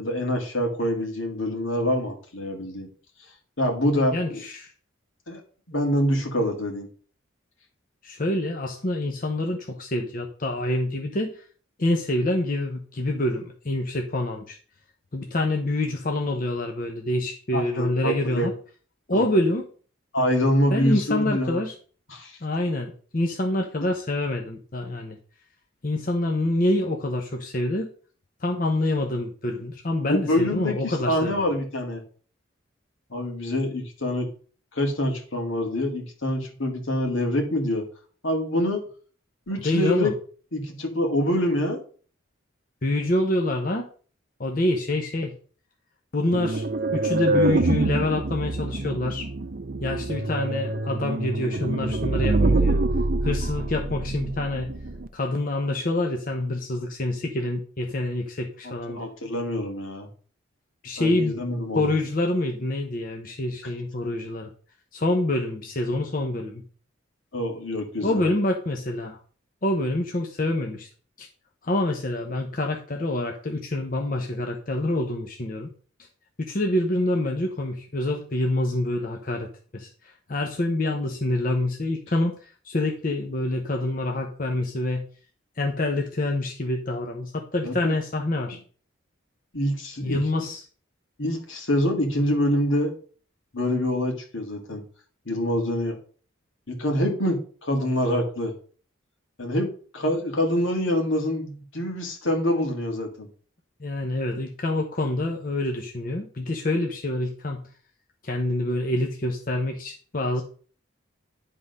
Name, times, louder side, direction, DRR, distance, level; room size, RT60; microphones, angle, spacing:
voice 1, 0.0-2.9 3.6-4.4 5.3-5.4 5.7-6.9 17.5-18.5 19.1-19.2 20.1-21.6 22.1-22.4 30.1-32.0 33.1-34.3 34.7-37.9 38.2-38.8 39.5-40.1 40.5-41.8 58.6-60.1 61.0-61.9 67.3-68.3 87.6-87.9 89.5-90.2 91.2-92.9 93.5-94.8 95.3-96.0 96.7-98.5 99.4-103.3, left 1 dB, 75° left, 3 dB, 2.1 m, -25 dB
voice 2, 4.1-4.7 8.0-11.4 11.8-14.6 15.1-18.5 19.1-19.6 20.7-21.7 22.4-25.2 25.8-27.9 28.4-31.4 39.6-40.1 42.8-43.9 44.4-45.3 46.1-46.6 46.9-49.3 49.8-52.8 53.2-54.7 55.1-59.1 60.8-61.4 61.7-64.5 64.9-66.6 68.0-69.2 69.6-70.9 71.2-71.3 71.6-75.7 76.4-79.5 79.7-85.0 85.6-88.6 90.0-90.6 103.8-107.6 108.2-110.4, left 1 dB, 45° left, 2 dB, 0.8 m, -26 dB
sound 1, 46.3-55.1, right 2 dB, 45° right, 0.6 m, -25 dB
10.0 x 3.7 x 5.4 m, 0.42 s
head